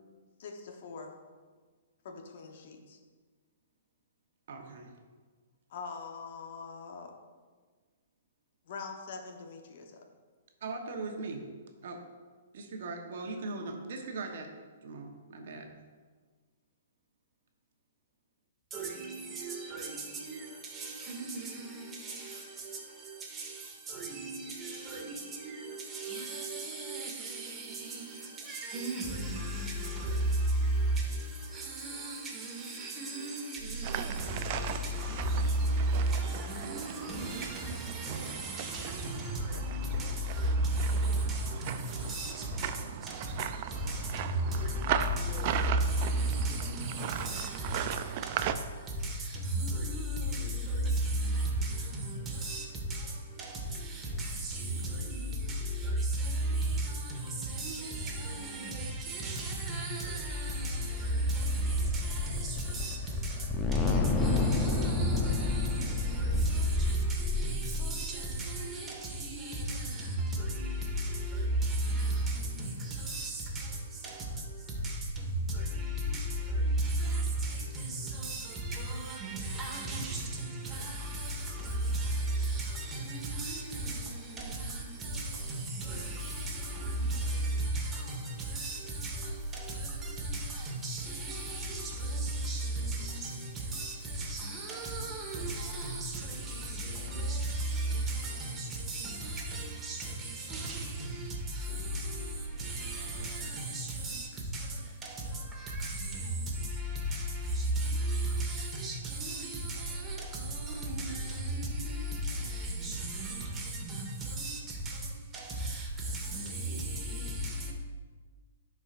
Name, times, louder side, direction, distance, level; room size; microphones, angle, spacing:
voice 1, 0.4-1.1 2.0-3.0 5.7-7.1 8.6-10.0, left 5 dB, 55° left, 1.0 m, -43 dB
voice 2, 4.5-4.9 10.6-11.4 11.8-12.0 12.5-14.5 14.8-15.7, right 3 dB, 65° right, 1.1 m, -39 dB
voice 3, 18.7-117.7, right 1 dB, 15° right, 1.7 m, -34 dB
sound 1, 33.8-48.5, right 10 dB, 45° right, 0.4 m, -38 dB
sound 2, 60.0-68.4, left 3 dB, 20° left, 0.7 m, -31 dB
11.0 x 4.7 x 2.5 m
hypercardioid pair, 130°, 0 cm